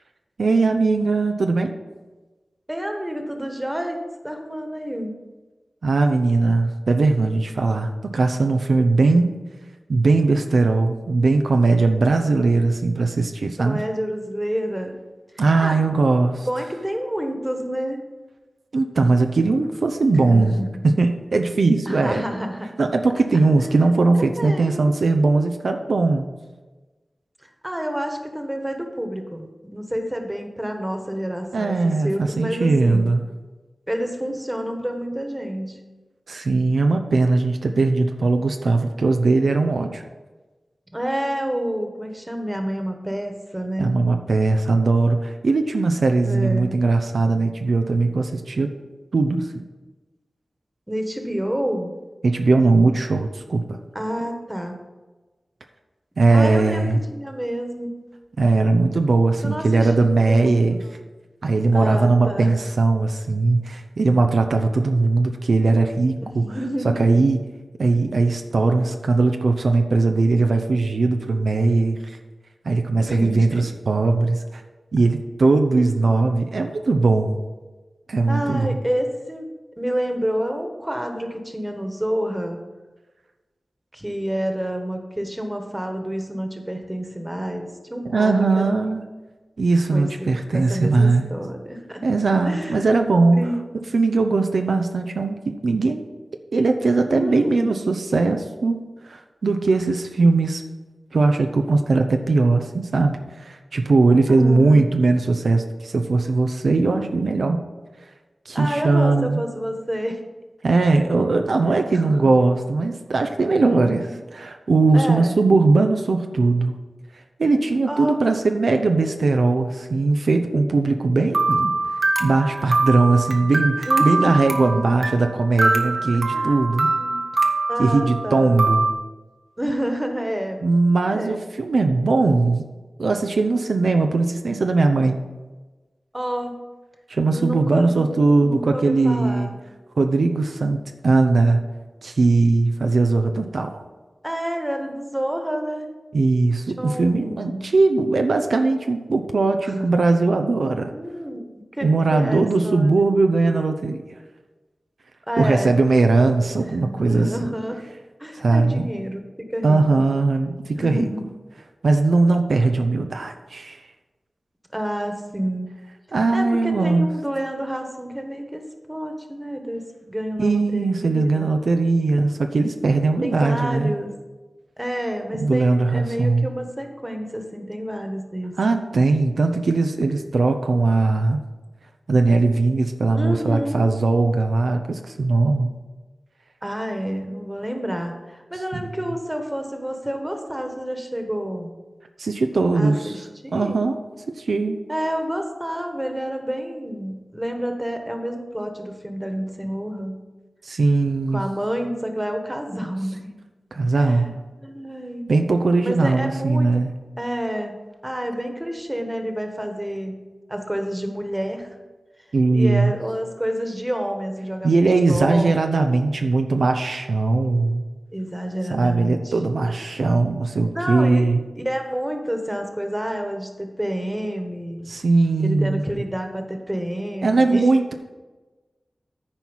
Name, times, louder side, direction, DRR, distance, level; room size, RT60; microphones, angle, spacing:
voice 1, 0.4-1.7 5.8-9.4 9.9-13.8 15.4-16.5 18.7-20.5 20.8-22.2 22.8-26.3 31.5-33.2 36.3-40.0 43.8-48.7 49.1-49.5 52.2-53.8 56.2-57.0 58.4-60.8 61.4-66.4 66.8-67.4 67.8-72.2 72.6-74.6 74.9-77.4 78.1-78.8 88.0-89.0 89.6-91.3 92.0-93.5 93.9-96.0 96.5-100.6 101.1-107.6 108.5-109.4 110.6-116.7 117.4-121.7 122.2-126.9 127.8-128.9 130.6-132.7 133.0-135.2 137.1-139.5 140.0-141.6 142.0-143.8 146.1-150.9 151.8-154.0 155.4-157.3 158.4-158.9 159.6-161.0 161.8-163.8 166.1-167.1 170.4-173.9 175.3-176.5 178.6-181.4 182.1-185.7 188.7-188.9 192.2-193.2 193.5-194.0 194.4-194.8 200.6-201.4 203.7-204.4 205.3-206.9 212.3-212.9 214.6-217.8 218.7-221.4 224.9-225.8 227.2-227.9, right 3 dB, 80° right, 5 dB, 0.6 m, -19 dB
voice 2, 2.7-4.0 4.2-5.1 13.6-15.0 15.6-16.0 16.4-18.0 20.0-21.0 21.8-22.7 24.1-24.9 27.6-33.1 33.9-35.8 40.9-44.0 46.2-46.8 50.9-51.9 53.9-54.8 56.3-56.9 57.1-57.9 59.4-60.5 61.7-62.6 66.3-67.2 72.9-73.6 78.3-82.6 83.9-88.8 89.9-90.1 90.5-92.0 92.4-92.9 93.3-93.6 97.1-97.7 104.3-104.8 108.5-110.3 111.6-112.4 113.6-114.2 114.9-115.4 117.9-118.2 123.9-124.9 126.3-126.6 127.0-127.2 127.7-128.6 129.6-130.6 131.0-131.4 136.1-136.6 137.3-139.5 144.2-145.9 146.8-147.6 149.6-149.9 150.9-153.0 155.3-155.8 156.7-157.7 158.2-160.1 160.8-161.3 164.7-165.7 166.3-168.6 168.9-171.5 173.2-174.1 174.8-178.8 183.1-183.9 186.6-191.7 192.7-193.8 194.9-200.2 201.3-203.4 203.9-204.3 204.6-205.3 205.8-206.8 207.2-210.2 210.5-211.7 212.5-214.7 215.1-215.6 218.1-219.3 220.7-221.3 221.5-224.9 225.4-227.6, equal, 15° right, 4 dB, 1.4 m, -29 dB
sound 1, 121.3-128.9, right 3 dB, 60° right, 1.0 m, -23 dB
9.7 x 4.5 x 7.2 m, 1.2 s
cardioid pair, 50°, 0 cm